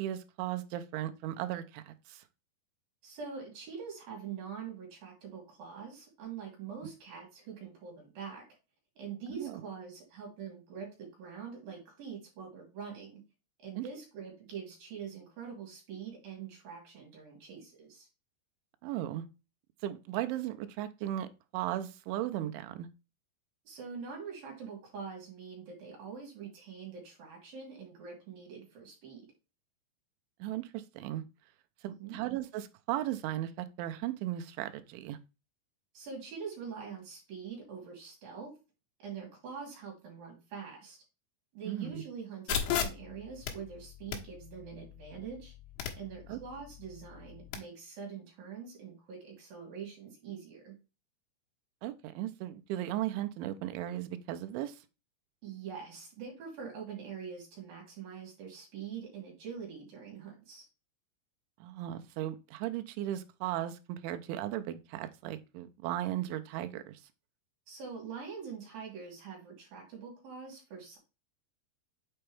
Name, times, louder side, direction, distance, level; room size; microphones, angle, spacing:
voice 1, 0.0-2.2 9.3-9.6 13.8-13.9 18.8-19.3 19.8-22.9 30.4-31.2 31.8-35.2 41.7-42.0 46.3-46.4 51.8-54.8 61.6-67.0, right 13 dB, 85° right, 3.1 m, -36 dB
voice 2, 3.0-8.4 9.0-13.2 13.6-18.1 23.6-29.2 31.9-32.2 35.9-38.5 39.0-41.0 41.5-45.5 45.9-50.8 55.4-60.7 67.7-71.0, right 6 dB, 55° right, 4.4 m, -44 dB
sound 1, 42.5-47.6, left 9 dB, 75° left, 3.4 m, -38 dB
7.8 x 4.4 x 3.4 m
omnidirectional pair, 5.4 m